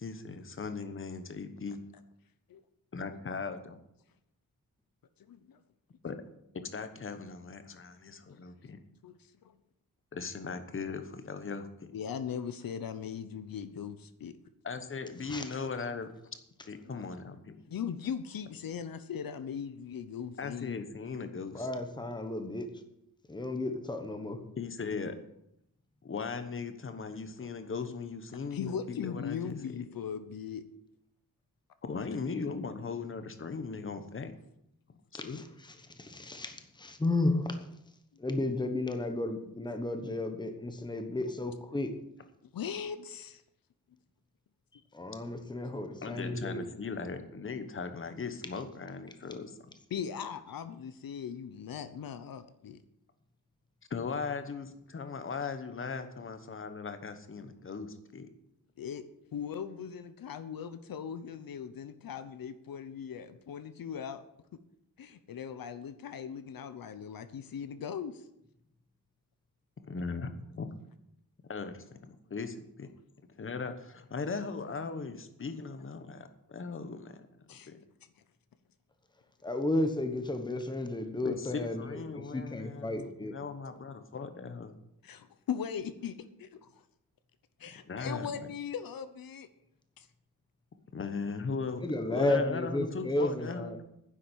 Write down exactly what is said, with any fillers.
He said Sonic Man J D, and I called him. But and stop capping on Max around this whole then. That shit not good for your health. Yeah, I never said I made you get ghost spit. I said, but you know what I hey, come on now, people. You you keep saying I said I made you get ghost. I said seen a ghost. Last time, little bitch. You don't get to talk no more. He said, why nigga talking about you seeing a ghost when you seen me? What you what mute I me for a bit? Oh, I ain't mute. I'm on a whole nother stream, nigga, on fact. That bitch just be know not go to not go to jail, bitch. Missing that blitz so quick. What? Oh, I'm missing that whole. I'm just trying to see like nigga talking like it's smoke around it or something. Bitch, I obviously said you not my up, bitch. So why you talking about? Why you lying? Talking about so I look like I seen a ghost, bitch. It, whoever was in the car, whoever told him they was in the car, me they pointed me at, pointed you out, and they were like, "Look how he looking." I was like, "Look like he seeing the ghost." Yeah, I understand. Pussy, bitch. That, like that whole always speaking on my lap. That whole man. Bitch. I would say get your best friend to do it to her, and she can't fight. Bitch. That was my brother. Fuck that hoe. Wait, nah, it wasn't even her, bitch. Man, whoever. Nigga laughing. Fuck that hoe.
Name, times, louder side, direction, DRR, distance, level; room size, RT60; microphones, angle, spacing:
voice 1, 0.0-1.8 2.9-3.8 6.0-6.2 6.5-8.8 10.1-11.7 14.6-16.4 16.7-17.6 20.4-21.7 24.6-25.2 26.0-29.5 31.8-34.3 35.1-35.4 46.0-49.5 53.9-58.3 69.9-70.7 71.5-72.9 73.4-77.1 77.7-77.8 81.2-84.7 87.6-88.5 90.9-93.8, left 4 dB, 35° left, 9 dB, 1.1 m, -38 dB
voice 2, 5.2-5.6 9.0-9.6 11.9-14.4 16.9-17.0 17.7-20.8 27.4-27.7 28.5-30.6 42.5-43.4 49.9-52.8 58.8-59.0 59.3-64.2 65.0-68.2 77.5-77.7 85.0-86.8 87.6-89.5 90.0-90.1, left 7 dB, 80° left, 12 dB, 0.9 m, -39 dB
voice 3, 21.5-22.7 23.3-24.4 35.2-35.4 36.0-37.6 38.2-41.9 44.9-46.6 79.4-83.3 91.8-93.8, left 2 dB, 15° left, 6 dB, 1.1 m, -33 dB
10.0 x 7.5 x 8.6 m, 0.79 s
wide cardioid pair, 175°, 34 cm